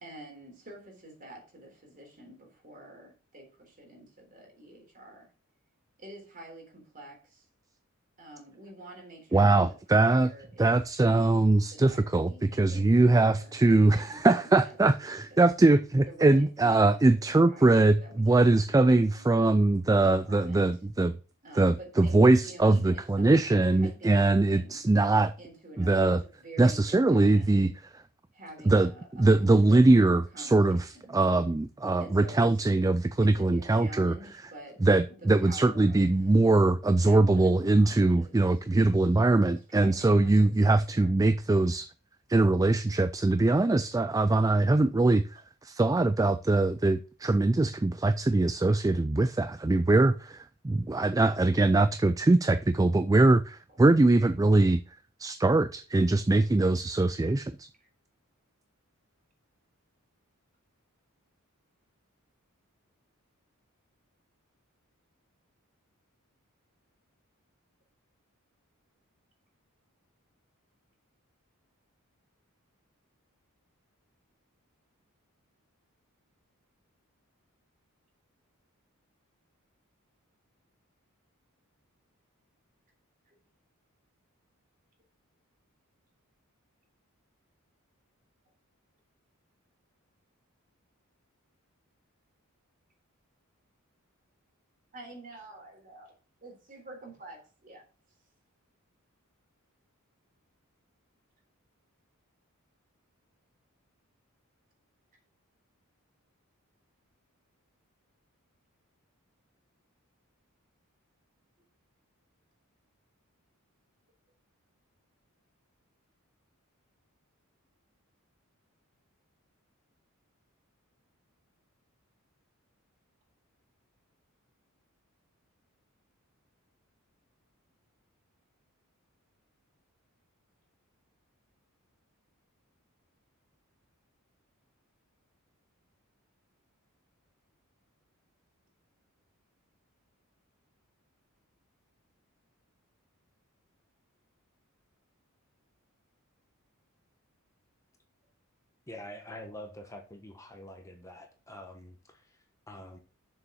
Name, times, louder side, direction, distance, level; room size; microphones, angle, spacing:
voice 1, 0.0-5.3 6.0-7.5 8.2-9.8 10.0-10.8 11.1-13.5 14.0-15.4 16.1-19.6 20.3-20.7 21.4-24.8 25.4-27.8 28.3-29.9 30.3-31.2 32.0-32.7 33.2-34.8 35.1-36.1 37.0-38.4 38.8-41.1 83.3-83.4 94.9-96.1 96.4-97.8, right 1 dB, 40° right, 3.6 m, -49 dB
voice 2, 9.3-10.3 10.6-21.1 21.6-25.3 25.8-26.2 26.6-27.7 28.7-28.9 29.2-30.8 31.1-34.1 34.8-41.9 42.3-54.8 55.2-57.7, right 2 dB, 15° right, 0.3 m, -22 dB
voice 3, 148.9-153.0, left 1 dB, 15° left, 1.1 m, -46 dB
7.0 x 6.9 x 6.3 m
head